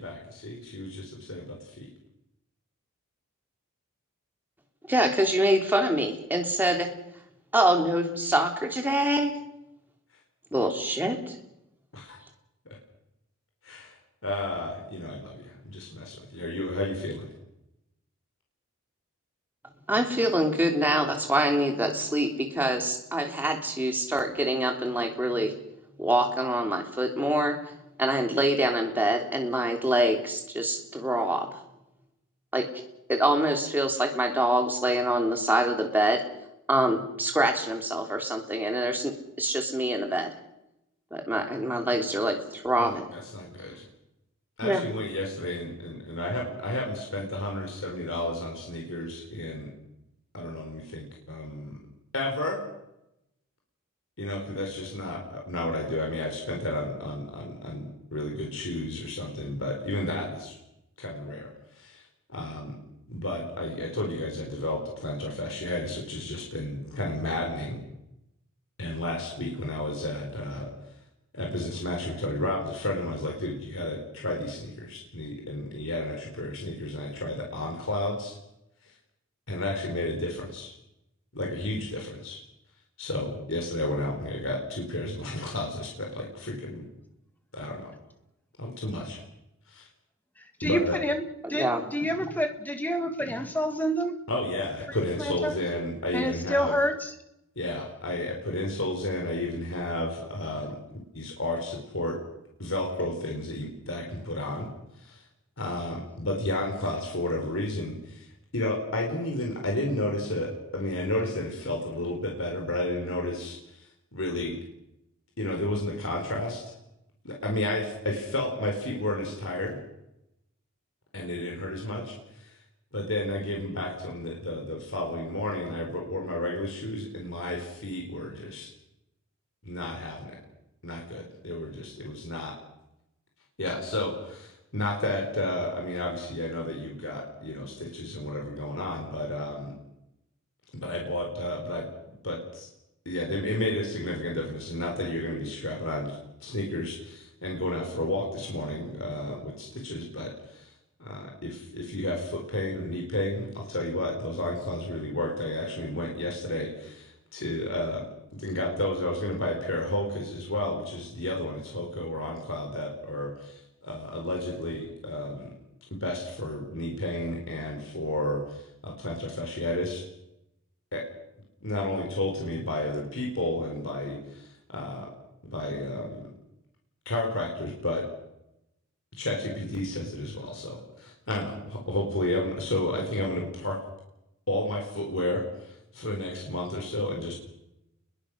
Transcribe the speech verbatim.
back. See, she was just upset about the feet. Yeah, because you made fun of me and said, "Oh, no soccer today." Little shit. Uh, you know I love you. I'm just messing with you. Are you? How you feeling? I'm feeling good now. That's why I need that sleep because I've had to start getting up and like really walking on my foot more. And I lay down in bed and my legs just throb. Like it almost feels like my dog's laying on the side of the bed, um, scratching himself or something. And there's n- it's just me in the bed, but my and my legs are like Oh, throbbing. that's not good. I Yeah. actually went yesterday, and and, and I haven't I haven't spent one hundred seventy dollars on sneakers in, I don't know. Let me think. Um, ever. You know, because that's just not uh, not what I do. I mean, I've spent that on on on on really good shoes or something, but even that is kind of rare. Um, but I, I told you guys I developed a plantar fasciitis, which has just been kind of maddening. And last week when I was at uh, at Business Mastery with Tony Robbins, a friend of mine was like, "Dude, you gotta try these sneakers." And he and he had an extra pair of sneakers, and I tried the On Clouds, and it actually made a difference, like a huge difference. So yesterday I went out and I got two pairs of On Clouds. I spent like freaking, I don't know, um, too much. Do you But uh, put in? Did Yeah. do you ever put? Did you ever put insoles in them oh yeah, I for put your plantar? insoles in. I And it even still have, hurts. yeah, I, I put insoles in. I even have um, these arch support Velcro things that you that I can put on. Um, but the On Clouds, for whatever reason, you know, I didn't even I didn't notice a. I mean, I noticed that it felt a little bit better, but I didn't notice really. You know, there wasn't a contrast. I mean, I I felt my feet weren't as tired and they didn't hurt as much. But then I gave them back to him the, the, the following morning, and I wore my regular shoes, and my feet were just not having it, not good. They were just, it was not, yeah. So, not that uh, I mean, obviously, I know that you've got, you know, stitches and whatever going on, but um, but I bought, uh, but I, but yeah, they, it made a significant difference. And not that you're going to be strapping on sneakers and going out for a walk this morning uh, with stitches, but uh, if if you have foot pain or knee pain, I'll tell you what, those On Clouds really worked. I actually went yesterday to uh, and got those. I was going to buy a pair of Hokas as well, which is the other one. It's Hoka or On Cloud that are uh, allegedly um, best for knee pain and for uh, plantar fasciitis. Eh, Not only told to me by other people and by uh, by um, chiropractors, but ChatGPT says it as well. So I don't know. Ho- Hopefully, I'm. So I think I'm going to park all my footwear for the next month or so and just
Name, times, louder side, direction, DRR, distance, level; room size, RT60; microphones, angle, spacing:
voice 1, 0.0-1.9 11.9-12.2 13.6-14.0 14.2-17.3 42.7-43.8 44.6-49.7 50.3-51.8 52.1-52.6 54.2-60.6 61.0-61.5 61.7-62.7 63.1-67.8 68.8-70.7 71.3-78.4 79.5-80.7 81.3-82.4 83.0-86.8 87.5-87.9 88.6-89.2 89.7-89.8 90.6-91.0 94.3-96.8 97.5-100.8 101.1-102.2 102.6-104.7 105.0-105.2 105.6-108.3 108.5-113.8 114.1-114.6 115.4-116.6 117.2-119.8 121.1-122.5 122.9-128.7 129.6-130.4 130.8-132.5 133.6-139.7 140.7-141.8 142.2-142.7 143.0-150.7 151.0-158.0 158.3-165.5 165.9-170.0 170.9-171.0 171.6-175.1 175.5-176.2 177.0-178.0 179.1-183.8 184.5-187.3, left 1 dB, 70° left, 0 dB, 4.8 m, -32 dB
voice 2, 4.9-6.9 7.5-9.3 10.5-11.3 19.9-25.5 26.0-27.6 28.0-31.6 32.5-32.7 33.1-36.2 36.7-40.3 41.1-43.1 44.6-44.8 91.4-91.8, right 1 dB, 10° right, 3 dB, 3.3 m, -25 dB
voice 3, 90.6-91.2 91.5-91.7 91.9-94.1 95.2-95.5 96.1-96.9, equal, 10° left, 6 dB, 2.1 m, -28 dB
29.5 x 22.0 x 6.4 m, 0.85 s
head